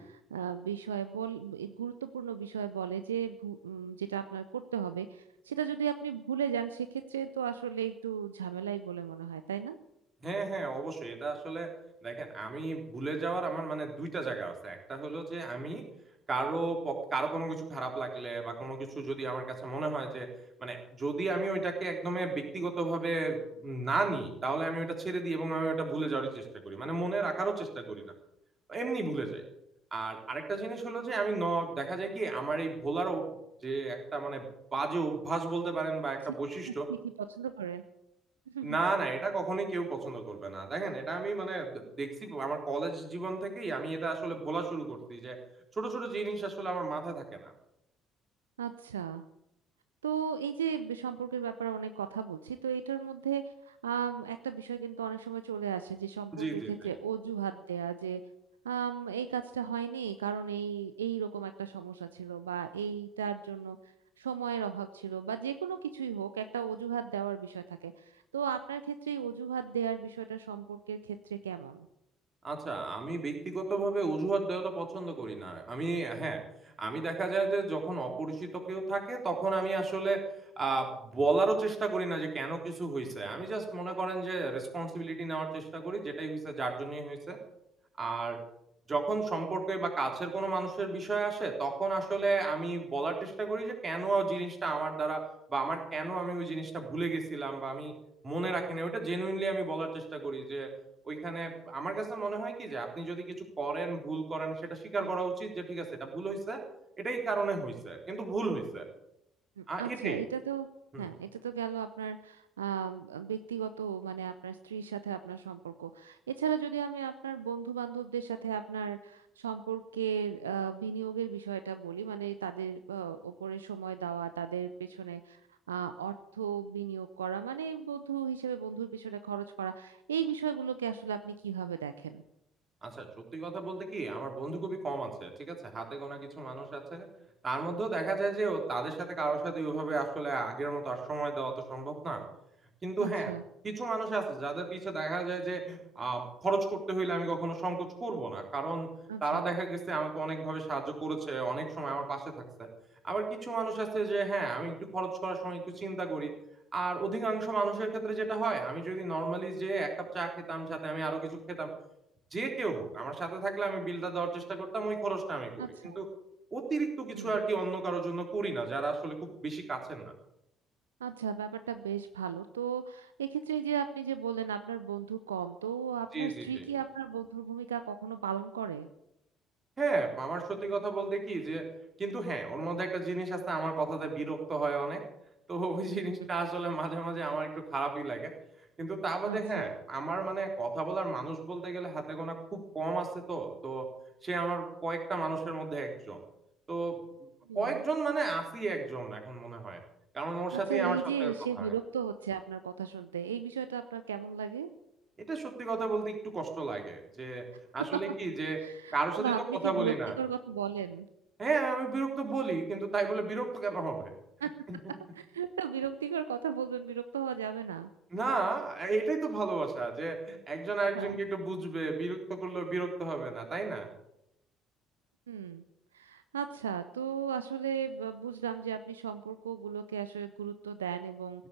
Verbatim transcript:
আ বিষয় বল এ গুরুত্বপূর্ণ বিষয় বলে যে ভু উম যেটা আপনার করতে হবে, সেটা যদি আপনি ভুলে যান সেক্ষেত্রে তো আসলে একটু ঝামেলাই বলে মনে হয়, তাই না? হ্যাঁ, হ্যাঁ, অবশ্যই। এটা আসলে দেখেন আমি ভুলে যাওয়ার আমার মানে দুই টা জায়গা আছে। একটা হলো যে আমি কারো পক কারো কোনো কিছু খারাপ লাগলে বা কোনো কিছু যদি আমার কাছে মনে হয় যে মানে যদি আমি ওইটাকে একদমই ব্যক্তিগতভাবে না নিই, তাহলে আমি ওইটা ছেড়ে দিই এবং আমি ওটা ভুলে যাওয়ারই চেষ্টা করি। মানে মনে রাখারও চেষ্টা করি না। এমনি ভুলে যাই। আর আরেকটা জিনিস হলো যে আমি ন দেখা যায় কি আমার এই ভোলার অ যে একটা মানে বাজে অভ্যাস বলতে পারেন বা একটা বৈশিষ্ট্য আপনি কি পছন্দ করেন? না, না, এটা কখনোই কেউ পছন্দ করবে না। দেখেন এটা আমি মানে দে দেখছি আমার কলেজ জীবন থেকেই আমি এটা আসলে বলা শুরু করছি যে, ছোট, ছোট জিনিস আসলে আমার মাথায় থাকে না। আচ্ছা। তো এই যে সম্পর্কের ব্যাপারে অনেক কথা বলছি। তো এটার মধ্যে আম একটা বিষয় কিন্তু অনেক সময় চলে আসে যে জি, সম্পর্কের জি, জি। ক্ষেত্রে অজুহাত দেয়া যে আম এই কাজটা হয়নি কারণ এই এইরকম একটা সমস্যা ছিল বা এইটার জন্য সময়ের অভাব ছিল বা যেকোনো কিছুই হোক একটা অজুহাত দেওয়ার বিষয় থাকে। তো আপনার ক্ষেত্রে এই অজুহাত দেওয়ার বিষয়টা সম্পর্কের ক্ষেত্রে কেমন? আচ্ছা, আমি ব্যক্তিগতভাবে অজুহাত দেওয়াটা পছন্দ করি না। আমি হ্যাঁ, আমি দেখা যায় যে যখন অপরিচিত কেউ থাকে তখন আমি আসলে আ বলারও চেষ্টা করি না যে কেন কিছু হইছে। আমি জাস্ট মনে করেন যে রেসপনসিবিলিটি নেওয়ার চেষ্টা করি যেটাই হইছে যার জন্যই হইছে। আর যখন সম্পর্কে বা কাছের কোনো মানুষের বিষয় আসে তখন আসলে আমি বলার চেষ্টা করি যে কেন জিনিসটা আমার দ্বারা বা আমার কেন আমি ওই জিনিসটা ভুলে গেছিলাম বা আমি মনে রাখিনি ওইটা জেনুইনলি আমি বলার চেষ্টা করি যে ওইখানে আমার কাছে মনে হয় কি যে আপনি যদি কিছু করেন, ভুল করেন সেটা স্বীকার করা উচিত যে ঠিক আছে এটা ভুল হইছে। এটাই কারণে হইছে। কিন্তু ভুল হইছে। হুম, আ আচ্ছা এটাই। এটা তো হুম। হ্যাঁ, এটা তো গেল আপনার আ ব্যক্তিগত মানে আপনার স্ত্রীর সাথে আপনার সম্পর্ক। এছাড়া যদি আমি আপনার বন্ধু-বান্ধবদের সাথে আপনার সম্পর্কের আ বিনিয়োগের বিষয়টা বলি, মানে তাদের আ উপরে সময় দেওয়া, তাদের পেছনে আ অর্থ বিনিয়োগ করা, মানে বন্ধু হিসেবে বন্ধুর পেছনে খরচ করা। এই বিষয়গুলোকে আসলে আপনি কিভাবে দেখেন? আচ্ছা, সত্যি কথা বলতে কি আমার বন্ধু খুবই কম আছে। ঠিক আছে? হাতে গোনা কিছু মানুষ আছে। তার মধ্যেও দেখা যায় যে ও তাদের সাথে কারো সাথে ওইভাবে আসলে আগের মতো আর সময় দেওয়া তো সম্ভব না। কিন্তু হ্যাঁ, আচ্ছা, কিছু মানুষ আছে যাদের পিছে দেখা যায় যে আ খরচ করতে হইলে আমি কখনো সংকোচ করব না। কারণ আচ্ছা। তারা দেখা গেছে আমাকে অনেকভাবে সাহায্য করেছে, অনেক সময় আমার পাশে থাকছে। আবার কিছু মানুষ আছে যে হ্যাঁ, আমি একটু খরচ করার সময় একটু চিন্তা করি। আর অধিকাংশ মানুষের ক্ষেত্রে যেটা হয় আমি যদি নরমালি যেয়ে এক কাপ চা খেতাম, সাথে আমি আরো কিছু খেতাম যে কেউ হোক, আমার সাথে থাকলে আমি বিলটা দেওয়ার চেষ্টা করতাম, ওই খরচটা আমি করি। আচ্ছা। কিন্তু অতিরিক্ত কিছু হুম। আরকি অন্য কারো জন্য করি না, যারা আসলে খুব বেশি কাছের না। আচ্ছা, ব্যাপারটা বেশ ভালো। তো এক্ষেত্রে এই যে আপনি যে বললেন আপনার বন্ধু কম, তো জি, আপনার জি, স্ত্রী জি। কি আপনার বন্ধুর ভূমিকা কখনো পালন করে? হ্যাঁ, আমার সত্যি কথা বলতে কি যে কিন্তু হ্যাঁ, ওর মধ্যে একটা জিনিস আছে আমার কথাতে বিরক্ত হয় অনেক। তো ওই জিনিসটা আসলে মাঝে, মাঝে আমার একটু খারাপই লাগে। কিন্তু তা বাদে আচ্ছা, হ্যাঁ, আমার মানে কথা বলার মানুষ বলতে গেলে হাতে গোনা খুব কম আছে তো। তো সে আমার কয়েকটা মানুষের মধ্যে একজন। তো হুম। কয়েকজন মানে আছি একজন এখন মনে হয়। কারণ ওর আচ্ছা সাথেই আমার এই যে সবথেকে সে কথা হয়। বিরক্ত হচ্ছে আপনার কথা শুনতে, এই বিষয়টা আপনার কেমন লাগে? এটা সত্যি কথা বলতে একটু কষ্ট লাগে। যে আসলে কি যে কারো বা সাথেই তো আপনি কি কথা বলি না। বিরক্তিকর কথা বলেন? হ্যাঁ, আমি বিরক্ত বলি কিন্তু তাই বলে বিরক্ত কেন হবে? বিরক্তিকর কথা বলবেন, বিরক্ত হওয়া যাবে না। না, এটাই তো ভালোবাসা যে একজন হ্যাঁ, আরেকজনকে একটু বুঝবে, বিরক্ত করলেও বিরক্ত হবে না, তাই না? হুম। আচ্ছা, তো আসলে বা বুঝলাম যে আপনি সম্পর্কগুলোকে আসলে গুরুত্ব দেন এবং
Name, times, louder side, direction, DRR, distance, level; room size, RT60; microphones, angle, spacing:
voice 1, 0.0-9.8 36.7-37.0 37.3-37.8 38.5-38.8 48.6-49.2 50.0-58.2 58.6-63.8 64.2-71.9 105.0-105.1 109.6-110.7 111.0-125.4 125.7-132.2 143.0-143.4 149.1-149.4 165.6-166.0 167.1-167.4 171.0-178.9 185.9-186.0 189.2-189.7 197.5-197.8 200.5-204.7 208.6-211.1 214.4-214.5 215.1-217.9 220.9-221.2 225.3-225.6 225.9-231.5, right 8 dB, 80° right, 12 dB, 0.5 m, -35 dB
voice 2, 10.2-11.7 12.0-15.8 16.3-20.3 20.6-28.1 28.7-29.4 29.9-33.3 33.6-34.4 34.7-36.9 38.6-45.4 45.8-47.5 56.3-56.9 72.4-76.4 76.6-80.2 80.6-87.4 88.0-88.4 88.9-95.2 95.5-97.9 98.2-100.7 101.0-106.6 107.0-108.8 109.7-110.2 110.9-111.1 132.8-133.1 133.3-137.1 137.4-142.2 142.8-143.3 143.6-148.9 149.2-152.3 152.6-152.7 153.0-156.3 156.7-161.7 162.3-166.1 166.5-169.2 169.4-170.1 176.1-176.6 179.8-181.6 182.0-185.0 185.5-188.3 188.8-193.9 194.2-196.2 196.7-197.0 197.6-199.8 200.1-201.7 205.3-207.4 207.7-208.6 208.9-210.1 211.4-214.1 214.7-214.8 218.1-223.9, right 3 dB, 30° right, 3 dB, 3.8 m, -33 dB
16.5 x 8.1 x 8.7 m, 0.82 s
figure-of-eight pair, 50°, 0 cm